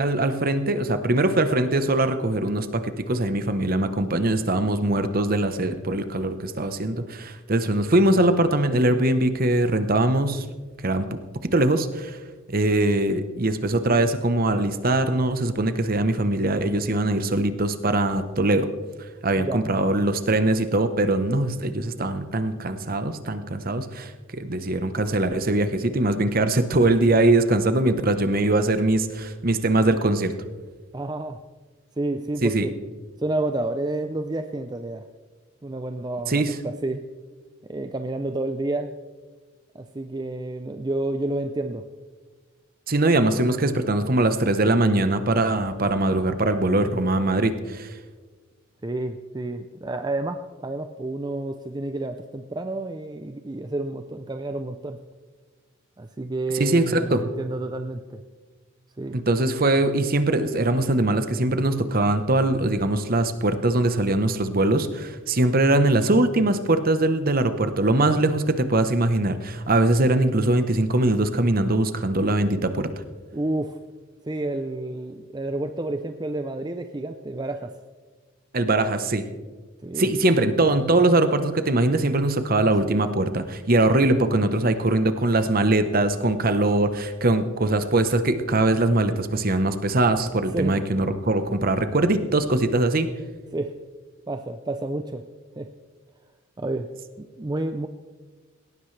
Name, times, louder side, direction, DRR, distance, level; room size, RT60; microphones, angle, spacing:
voice 1, 0.0-10.4 10.8-11.2 11.5-12.2 12.5-18.7 19.2-30.3 32.4-32.7 36.3-36.6 42.9-47.9 56.5-57.2 59.1-72.9 78.5-79.3 80.0-93.1, right 2 dB, 45° right, 10 dB, 1.0 m, -22 dB
voice 2, 30.9-31.4 32.0-32.7 33.2-35.0 35.6-37.0 37.7-38.9 39.7-41.8 48.8-55.0 56.0-58.2 59.0-59.2 73.3-73.8 74.3-77.8 79.8-80.1 82.9-83.0 90.5-90.8 93.5-93.8 94.3-95.2 95.6-95.7 96.6-96.9 97.2-97.9, right 2 dB, 20° right, 7 dB, 0.5 m, -30 dB
19.0 x 17.5 x 3.3 m, 1.4 s
head